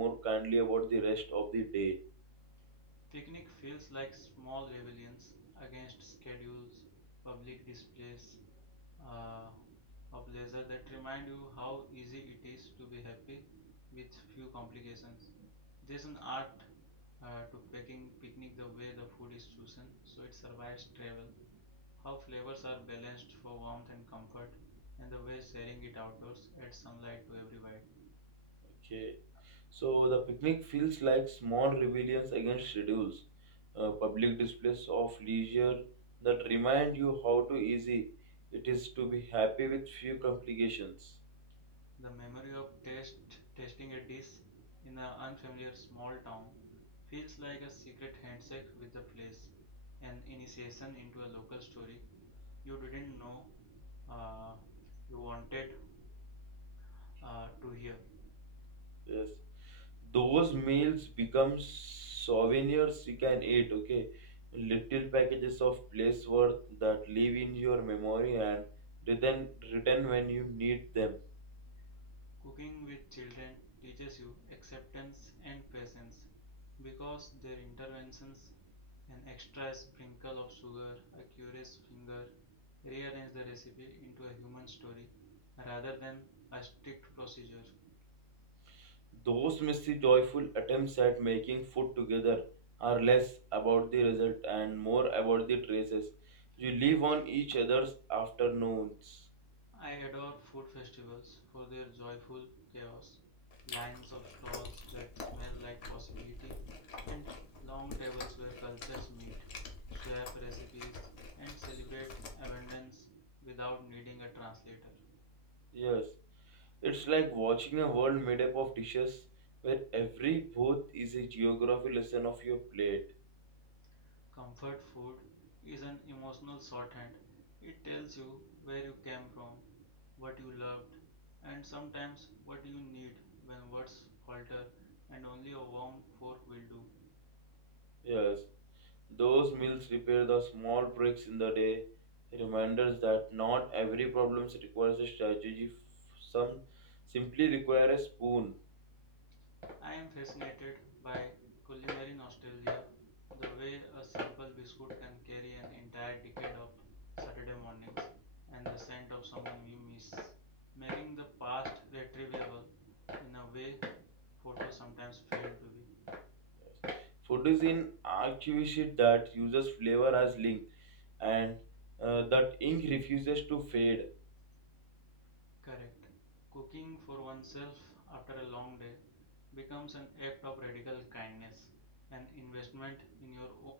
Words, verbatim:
more kindly about the rest of the day. Picnic feels like small rebellions against schedules, public displays uh, of leisure that remind you how easy it is to be happy with few complications. There's an art uh, to packing picnic the way the food is chosen so it survives travel, how flavors are balanced for warmth and comfort, and the way sharing it outdoors adds sunlight to every bite. Okay, so the picnic feels like small rebellions against schedules, uh, public displays of leisure that remind you how to easy it is to be happy with few complications. The memory of taste, tasting a dish in an unfamiliar small town feels like a secret handshake with the place, an initiation into a local story you didn't know uh, you wanted uh, to hear. Yes, those meals become souvenirs you can eat. Okay, little packages of place worth that live in your memory and return return when you need them. Cooking with children teaches you acceptance and patience because their interventions, an extra sprinkle of sugar, a curious finger, rearrange the recipe into a human story rather than a strict procedure. Those messy, joyful attempts at making food together are less about the result and more about the traces you leave on each other's afternoons. I adore food festivals for their joyful chaos, lines of stalls that smell like possibility, and long tables where cultures meet, swap recipes, and celebrate abundance without needing a translator. Yes, it's like watching a world made up of dishes where every booth is a geography lesson of your plate. Comfort food is an emotional shorthand. It tells you where you came from, what you loved, and sometimes what you need when words falter and only a warm fork will do. Yes, those meals repair the small breaks in the day, reminders that not every problem requires a strategy, some simply require a spoon. I am fascinated by culinary nostalgia, the way a simple biscuit can carry an entire decade of Saturday mornings and the scent of someone you miss, making the past retrievable in a way photos sometimes fail to be. Food is in activity that uses flavor as link and uh, that ink refuses to fade. Correct. Cooking for oneself after a long day becomes an act of radical kindness, an investment in your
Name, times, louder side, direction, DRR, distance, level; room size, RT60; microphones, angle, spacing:
voice 1, 0.0-1.9 28.9-29.1 29.8-33.1 33.8-35.8 36.2-38.0 38.6-40.9 59.1-59.3 60.1-64.0 64.5-68.6 69.1-71.1 89.3-92.4 92.8-93.3 93.5-96.0 96.6-98.9 115.7-116.0 116.8-119.1 119.6-123.0 138.1-138.3 139.2-141.8 142.3-145.7 146.3-146.6 147.1-148.5 167.3-170.6 171.2-171.5 172.0-174.0, right 4 dB, 55° right, 5 dB, 0.4 m, -31 dB
voice 2, 3.1-6.8 7.2-8.4 9.0-9.6 10.1-13.5 13.9-15.3 15.8-16.7 17.2-21.3 22.0-24.5 25.0-27.8 42.0-44.4 44.8-46.6 47.1-49.5 50.0-52.0 52.6-53.5 54.1-54.6 55.1-55.9 56.8-58.1 72.4-76.2 76.8-78.5 79.1-82.3 82.8-85.1 85.6-87.7 99.7-103.2 103.7-106.6 107.0-107.3 107.6-109.3 109.9-111.0 111.4-113.1 113.4-114.9 124.3-125.3 125.6-127.2 127.6-129.6 130.2-131.0 131.4-134.7 135.1-136.9 149.8-152.9 153.3-156.7 157.2-158.1 158.5-160.3 160.7-162.7 163.2-163.9 164.4-165.8 175.6-176.0 176.5-179.0 179.5-181.7 182.1-183.7, left 1 dB, 25° left, -1 dB, 0.4 m, -47 dB
Chewing mastication, 103.5-112.7, left 2 dB, 75° left, 0.9 m, -46 dB
sound 1, 149.6-149.8 150.3-150.6 151.1-151.3 151.8-152.0 152.7-152.8 153.3-153.6 154.1-154.4 154.9-155.1 155.6-155.7 156.4-156.6 157.2-157.3 157.9-158.1 158.7-158.9 159.4-159.6 160.1-160.3 160.9-161.1 161.7-161.8 162.3-162.5 163.1-163.3 163.8-164.0 164.6-164.7 165.3-165.6 166.1-166.2 166.8-167.0 167.6-167.8, equal, 30° right, 0.8 m, -42 dB
2.3 x 2.1 x 3.8 m, 0.37 s
omnidirectional pair, 1.1 m